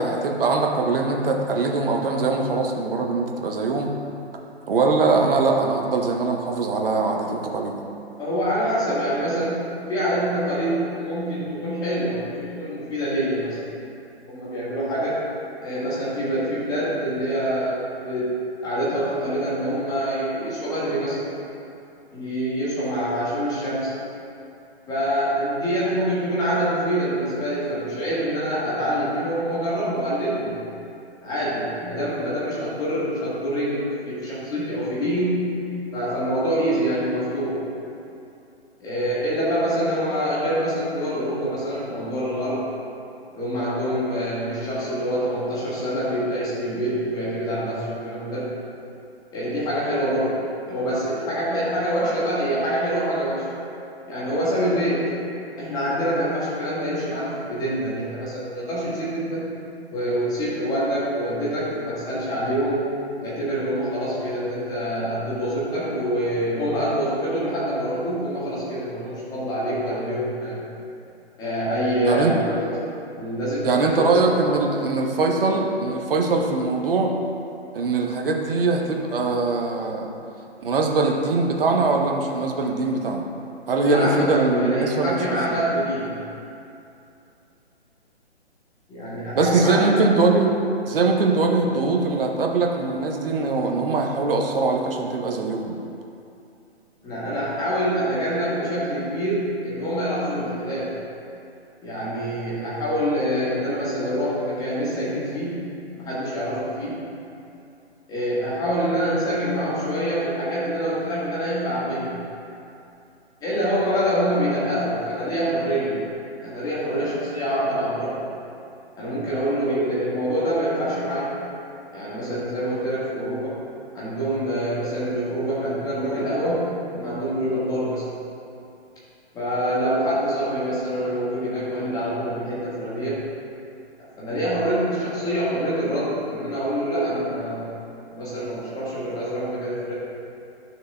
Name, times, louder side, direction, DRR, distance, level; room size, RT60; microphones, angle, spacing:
voice 1, 0.0-3.9 4.7-7.8 72.0-72.3 73.6-77.1 77.7-80.1 80.6-83.2 83.7-85.2 89.4-90.5 90.9-95.8, right 3 dB, 55° right, 2 dB, 1.0 m, -22 dB
voice 2, 8.2-9.6 9.9-13.6 14.2-15.2 15.6-17.8 18.0-18.3 18.6-21.2 22.1-23.9 24.9-30.6 31.2-35.5 35.9-37.6 38.8-42.7 43.3-48.5 49.3-50.4 50.7-53.4 54.1-55.1 55.6-59.4 59.9-62.8 63.1-70.6 71.4-72.8 73.2-74.6 83.8-86.2 88.9-90.0 97.0-101.0 101.8-105.6 105.9-107.0 108.1-112.2 113.4-116.0 116.4-118.2 119.0-121.3 121.9-123.5 123.9-128.1 129.3-133.2 134.2-137.6 138.1-139.9, equal, 10° left, -9 dB, 1.6 m, -25 dB
11.0 x 6.3 x 2.3 m, 2.7 s
figure-of-eight pair, 140°, 33 cm